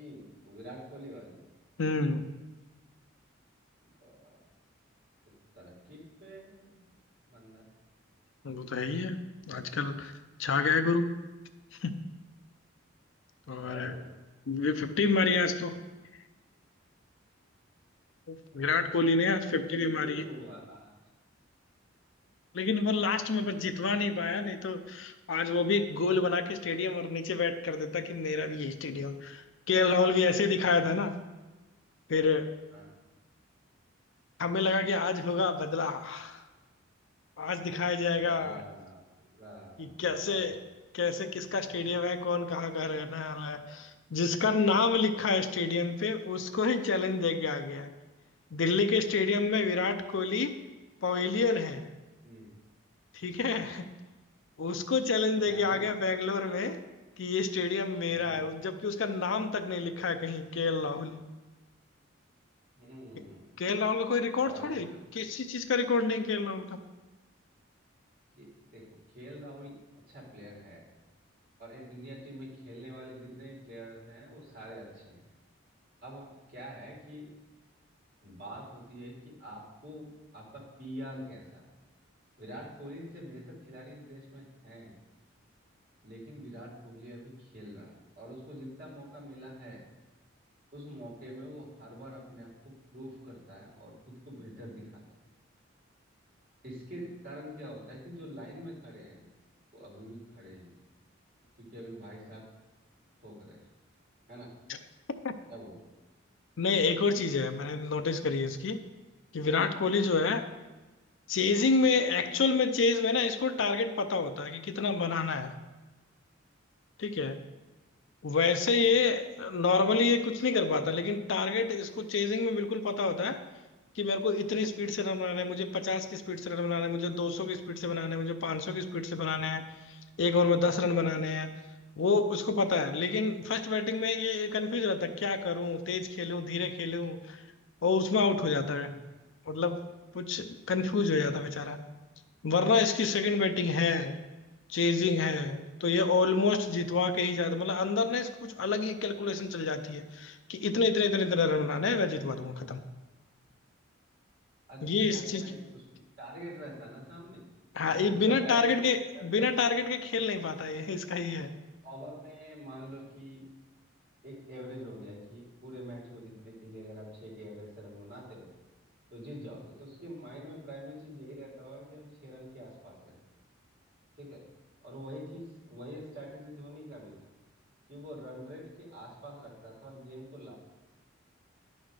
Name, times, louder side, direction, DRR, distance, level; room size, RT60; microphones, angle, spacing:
voice 1, 0.0-1.4 3.8-4.4 5.2-6.8 7.3-7.7 13.6-14.1 18.5-18.8 19.4-21.0 23.4-23.6 23.9-24.4 32.7-32.9 38.1-39.0 39.3-40.6 52.2-52.5 55.4-55.9 58.1-58.4 62.8-63.6 64.4-65.0 68.4-69.7 70.1-70.9 71.6-75.2 76.0-77.3 78.2-81.6 82.4-84.9 86.0-89.8 90.7-95.0 96.6-99.3 99.7-100.8 101.6-102.4 103.2-103.7 104.3-104.5 105.5-106.0 154.7-157.4 157.9-158.7 159.1-159.5 161.8-163.4 164.2-168.5 169.1-173.2 174.2-174.4 174.8-177.3 177.9-180.6, equal, 45° right, -4 dB, 2.5 m, -46 dB
voice 2, 1.8-2.3 8.4-9.2 9.5-10.1 10.4-11.1 11.8-11.9 13.5-13.9 14.5-15.7 18.3-20.2 22.5-29.4 29.7-31.1 32.1-32.5 34.4-36.4 37.4-38.6 39.8-40.6 40.9-47.9 48.5-50.6 51.0-51.9 53.1-53.9 54.6-56.8 57.2-61.2 63.6-64.9 65.2-66.8 105.2-105.3 106.6-108.8 109.3-110.5 111.3-115.5 117.0-117.4 118.2-123.4 124.0-129.7 130.2-131.5 132.0-137.4 137.8-138.9 139.5-139.8 140.1-141.8 142.4-144.2 144.7-152.8 154.8-155.4 157.7-161.5, left 4 dB, 70° left, 10 dB, 0.5 m, -28 dB
11.0 x 4.2 x 4.7 m, 1.1 s
head